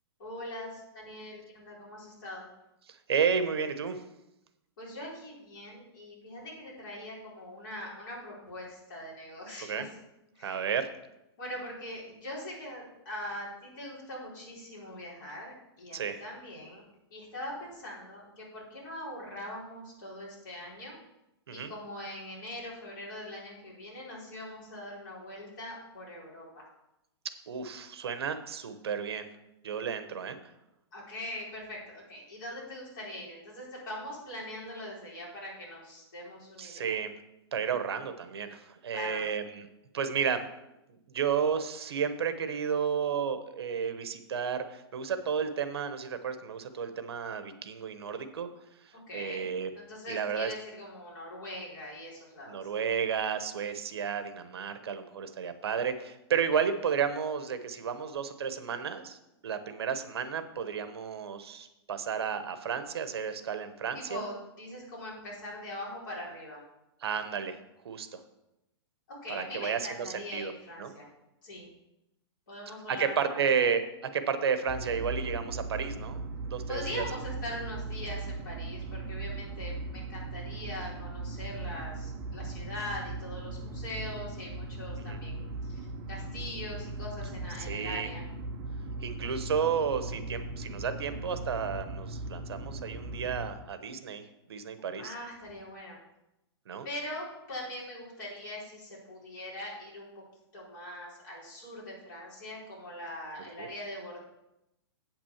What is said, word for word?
Hola, Daniel, ¿qué onda? ¿Cómo has estado? Hey, muy bien, ¿y tú? Pues yo aquí bien y fíjate que te traía como una, una propuesta de Ok. negocios. A ver. Bueno, porque yo sé que a, a ti te gusta muchísimo viajar y a mí Sí. también. Y estaba pensando que por qué no ahorrábamos todo este año y Ujú. como en enero, febrero del año que viene nos íbamos a dar una vuelta por Europa. Uf, suena súper bien. Yo le entro, ¿eh? Ok, perfecto. Ok, ¿y dónde te gustaría ir? Entonces te- vamos planeándolo desde ya para que nos demos una idea. Sí, para ir ahorrando también. Claro. Em, pues mira, yo siempre he querido eh, visitar, me gusta todo el tema, no sé si te acuerdas que me gusta todo el tema vikingo y nórdico. Ok. eh, y Entonces la verdad es quieres ir como Noruega y esos lados. Noruega, Suecia, Dinamarca, a lo mejor estaría padre, pero igual y podríamos, de que si vamos dos o tres semanas, la primera semana podríamos pasar a, a Francia, hacer escala en Francia. Tipo, dices como empezar de abajo para arriba. Ándale, justo, Ok, a para mí que me vaya haciendo encantaría sentido, ir ¿no? Francia. Sí, podemos ¿A qué volar como a... parte, a qué parte de Francia? Igual y llegamos a París, ¿no? Dos, tres días. Podríamos estar unos días en París porque obviamente me encantaría conocer las, la ciudad y todos los museos y hay muchos Ujú. también castillos y cosas en, a- en el Sí, área. incluso si, tiemp- si nos da tiempo, hasta nos lanzamos ahí un día a Disney, Disney París, Ah, estaría bueno. ¿no? Pero también me gustaría si se pudiera ir un poquito más al sur de Francia, como la, el Ok. área de Bordeaux.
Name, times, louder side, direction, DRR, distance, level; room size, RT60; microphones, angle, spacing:
voice 1, 0.2-2.5 4.8-9.9 10.3-10.6 11.4-16.8 17.1-20.9 21.5-26.7 30.9-36.9 38.9-39.2 49.1-52.6 63.9-66.6 69.1-71.1 71.4-71.7 72.5-73.4 76.7-88.3 89.2-89.3 95.0-96.0 96.8-100.2 100.5-104.2, left 1 dB, 45° left, -5 dB, 4.4 m, -42 dB
voice 2, 2.9-4.0 9.6-9.9 10.4-10.9 15.9-16.2 21.5-21.7 27.5-29.3 29.6-30.4 36.6-37.1 37.5-39.7 39.9-40.5 41.1-48.5 49.1-49.7 50.1-50.5 52.5-59.2 59.4-64.3 67.0-67.6 67.8-68.2 69.3-70.5 70.8-70.9 73.0-73.8 74.1-77.0 85.0-85.2 87.7-88.1 89.0-94.2 94.5-95.1 96.7-96.9 103.6-103.7, right 7 dB, 65° right, 10 dB, 1.0 m, -32 dB
sound 1, 74.7-93.5, right 2 dB, 15° right, 0.7 m, -38 dB
8.3 x 6.0 x 7.1 m, 0.90 s
hypercardioid pair, 180°, 14 cm